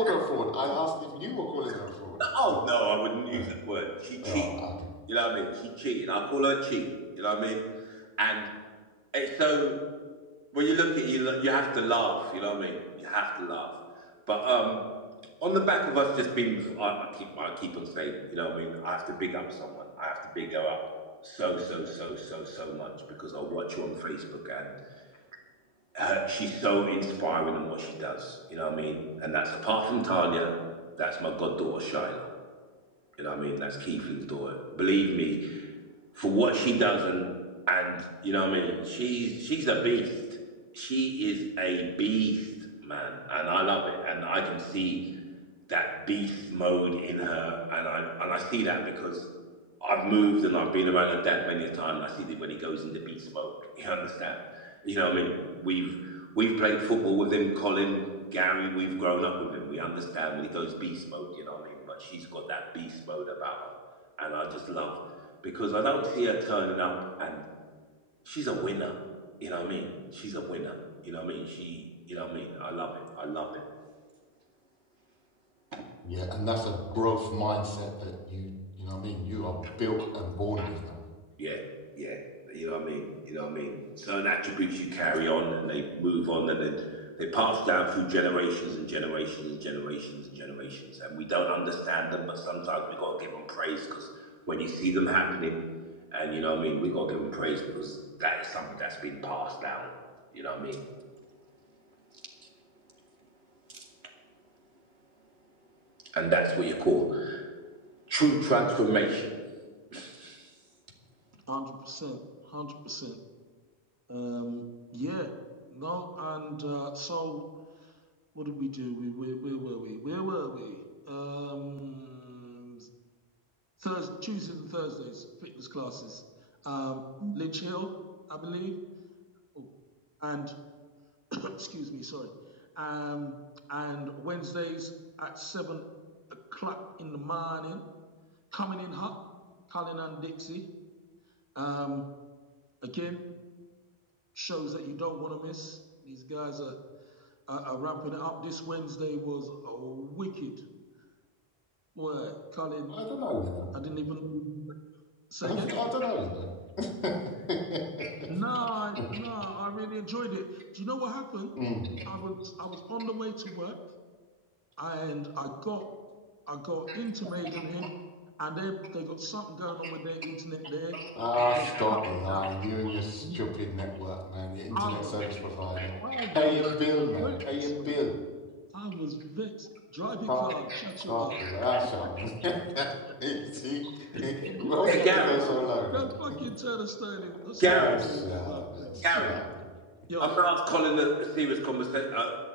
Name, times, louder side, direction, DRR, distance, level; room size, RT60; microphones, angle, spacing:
voice 1, 0.0-2.2 3.3-3.5 4.2-4.7 76.0-78.5 78.8-81.0 152.9-153.7 155.4-156.5 156.8-157.2 157.5-158.3 161.6-161.9 171.2-175.9 176.3-178.1 180.3-180.4 181.1-182.9 183.2-186.0 187.6-189.4, left 1 dB, 80° left, 1 dB, 2.4 m, -31 dB
voice 2, 2.2-4.5 5.1-6.9 7.2-8.5 9.1-9.8 10.5-13.7 14.3-14.8 15.4-20.8 21.2-22.9 23.2-24.7 25.9-30.6 31.0-32.3 33.2-35.7 36.1-37.3 37.7-40.2 40.7-42.5 42.8-45.0 45.7-49.3 49.8-53.5 53.8-63.7 64.2-64.9 65.4-67.4 68.3-69.0 69.4-70.8 71.0-73.6 75.7-75.9 80.6-80.7 81.4-81.6 82.0-82.2 82.5-94.1 94.5-95.6 96.1-99.9 100.3-100.8 103.7-103.8 106.1-107.5 108.1-109.3 109.9-110.4 158.0-158.1 166.9-167.0 167.5-167.6 169.8-169.9 170.9-171.1 171.4-171.8 172.8-173.0 175.8-175.9 176.2-176.7 180.7-180.8 181.3-181.5 184.9-185.4 187.6-188.0 189.0-189.4 190.2-192.4, right 2 dB, 70° right, 1 dB, 2.7 m, -30 dB
voice 3, 111.5-113.2 114.1-114.6 114.9-115.3 115.7-117.4 117.8-117.9 118.3-120.8 121.1-122.9 123.8-126.2 126.6-127.9 128.3-128.7 129.5-129.7 130.2-130.5 131.3-132.3 132.8-133.4 133.7-134.9 135.2-135.8 136.5-137.8 138.5-139.1 139.7-140.6 141.5-142.0 142.8-143.2 144.3-146.7 147.2-150.5 151.9-152.9 153.7-154.7 155.3-155.7 158.3-161.5 162.1-163.8 164.8-165.8 166.5-167.9 168.4-171.0 171.4-172.5 173.2-173.4 174.7-175.2 175.9-176.6 177.2-178.0 178.7-181.3 184.1-184.3 184.6-184.7 185.4-185.5 185.9-189.0 190.1-190.3, right 1 dB, 15° right, 5 dB, 1.3 m, -36 dB
13.0 x 10.5 x 8.3 m, 1.5 s
omnidirectional pair, 1.1 m